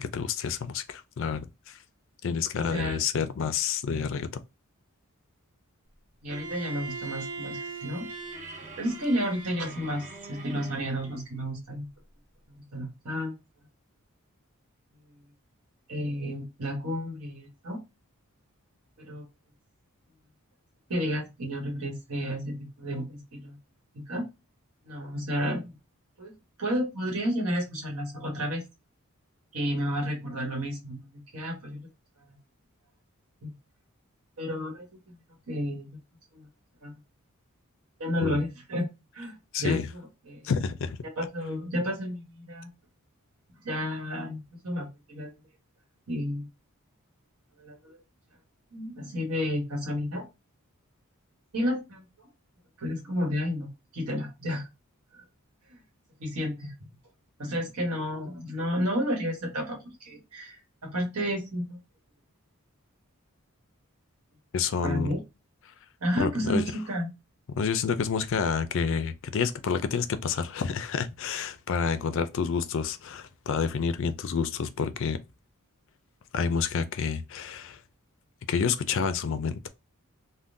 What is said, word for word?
que te guste esa música, la verdad. Tienes cara de Ya, ser más de reggaetón. y ahorita ya me gusta más, más estilo. Pero es que ya ahorita ya son más estilos variados los que me gustan. Me gusta la salsa, eh, la cumbia y eso. Pero que digas que yo regrese a ese tipo de estilo de música. No, o sea, pues, puedo, podría llegar a escucharlas otra vez y me va a recordar lo mismo, ¿no? De que, ah, pues yo lo escuchaba así. Pero a veces siento que yo escucho una cosa, ya no lo es. Ya Sí, es como que ya pasó, ya pasó en mi vida, ya incluso me aprendí las letras y me las vuelvo a escuchar así de casualidad. Sí las canto, pero es como de, ay, no, quítala, ya, suficiente. O sea, es que no, no, no volvería a esta etapa porque aparte siento que que para son... mí, ajá, Bueno, pues es oye, música. pues yo siento que es música que, que tienes que, por la que tienes que pasar para encontrar tus gustos, para definir bien tus gustos, porque hay música que, que yo escuchaba en su momento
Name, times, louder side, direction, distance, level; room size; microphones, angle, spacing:
voice 1, 0.0-1.8 2.2-4.4 38.2-38.4 39.5-39.9 40.4-41.0 64.5-65.1 65.7-65.8 66.2-66.6 67.6-75.2 76.3-77.8 78.5-79.7, left 6 dB, 55° left, 0.4 m, -29 dB
voice 2, 2.6-3.0 6.2-8.1 8.8-11.9 12.5-13.4 15.9-17.8 19.0-19.3 20.9-23.6 24.1-24.2 24.8-25.7 26.2-26.3 26.6-28.6 29.5-31.9 32.3-32.4 33.4-33.5 34.4-35.2 35.5-35.9 36.3-36.5 36.8-37.0 38.0-38.9 39.1-40.0 40.3-40.5 41.2-42.7 43.6-45.3 46.1-46.5 47.6-48.0 48.7-50.2 51.5-52.3 52.8-54.7 55.1-55.2 55.7-55.8 56.2-56.7 57.4-61.8 64.8-65.2 66.0-67.1, equal, 80° right, 1.2 m, -31 dB
Bowed string instrument, 6.3-11.2, right 3 dB, 35° right, 0.6 m, -40 dB
3.5 x 2.1 x 2.6 m
head